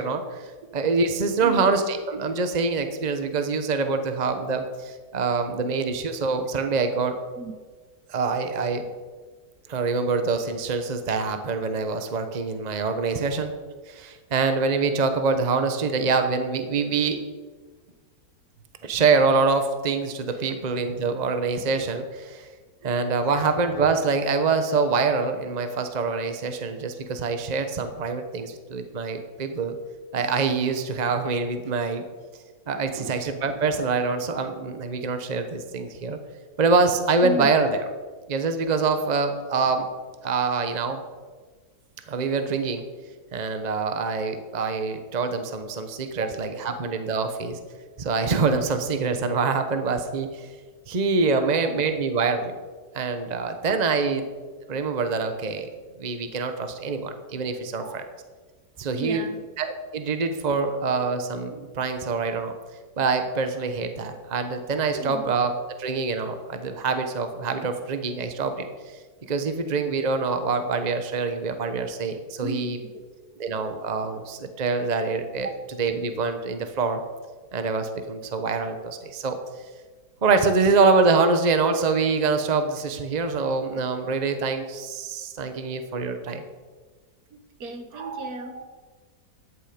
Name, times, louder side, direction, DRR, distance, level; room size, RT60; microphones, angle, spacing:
voice 1, 0.0-7.2 8.1-8.9 9.7-13.5 13.9-17.2 18.8-22.5 22.8-29.8 30.1-32.0 32.7-36.2 36.6-37.8 38.3-39.9 40.2-41.0 42.1-42.9 43.3-47.6 48.0-50.5 50.9-52.6 52.9-54.2 54.7-55.7 56.0-58.0 58.8-59.2 59.6-62.5 63.0-65.5 65.8-68.5 69.3-72.8 73.4-75.5 75.8-77.0 77.5-79.4 80.2-86.4, right 4 dB, 30° right, 7 dB, 1.0 m, -25 dB
voice 2, 1.4-1.7 7.4-7.5 20.4-20.6 22.8-23.3 33.0-33.2 37.2-37.5 46.1-46.4 51.4-51.7 53.3-53.4 57.8-58.0 58.8-59.4 64.8-65.3 72.4-73.0 73.5-73.7 75.4-75.5 87.3-88.6, right 2 dB, 70° right, 6 dB, 1.7 m, -35 dB
14.0 x 10.0 x 5.2 m, 1.4 s
omnidirectional pair, 1.7 m